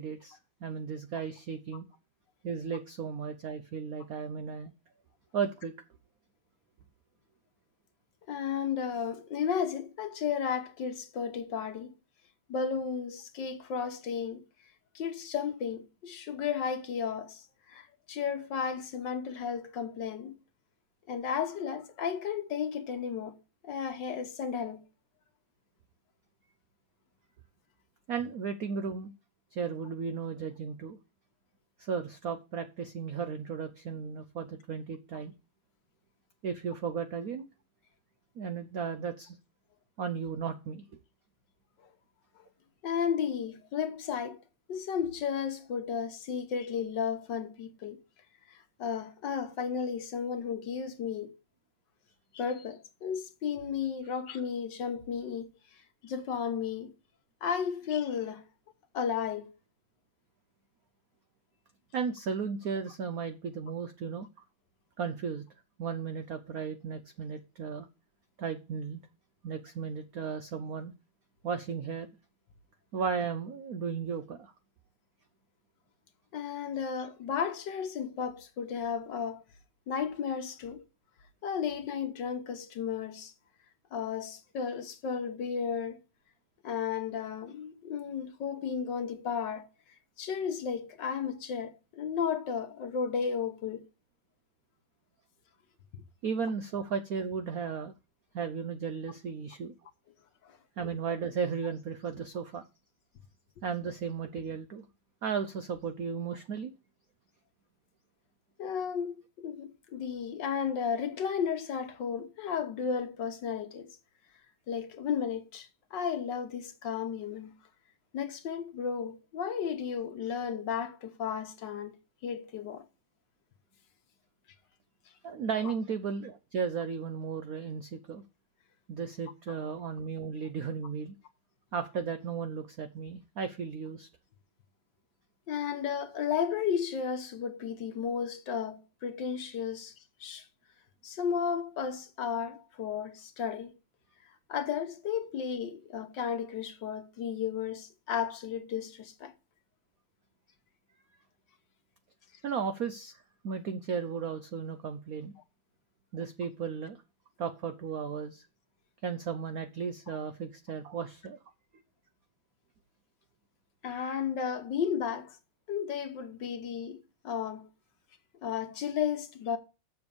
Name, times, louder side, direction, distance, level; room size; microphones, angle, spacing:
voice 1, 0.0-1.9 2.4-4.7 5.3-5.7 28.1-29.1 29.5-31.0 31.8-35.3 36.4-37.5 38.4-39.4 40.0-41.0 61.9-64.3 65.0-65.4 65.8-67.9 68.4-69.0 69.4-70.9 71.4-72.1 72.9-74.5 96.2-97.9 98.3-99.7 100.8-102.6 103.6-104.8 105.2-106.7 125.2-128.2 128.9-131.1 131.7-134.1 152.4-155.3 156.1-157.0 157.4-158.5 159.0-161.4, right 6 dB, 80° right, 0.8 m, -35 dB
voice 2, 8.3-11.9 12.5-14.5 14.9-20.4 21.1-23.4 23.6-24.8 41.8-41.9 42.8-44.4 44.7-48.0 48.5-51.3 52.3-55.5 56.0-56.9 57.4-58.4 58.9-59.5 76.3-79.4 79.9-80.8 81.4-83.3 83.9-86.0 86.6-89.7 90.2-93.8 108.6-114.0 114.7-117.6 118.1-122.0 122.2-122.9 125.6-125.7 135.5-139.9 140.2-140.5 141.0-143.7 144.5-149.3 163.8-165.4 165.7-167.7 168.4-169.6, left 7 dB, 60° left, 1.5 m, -33 dB
6.9 x 6.9 x 6.9 m
omnidirectional pair, 2.4 m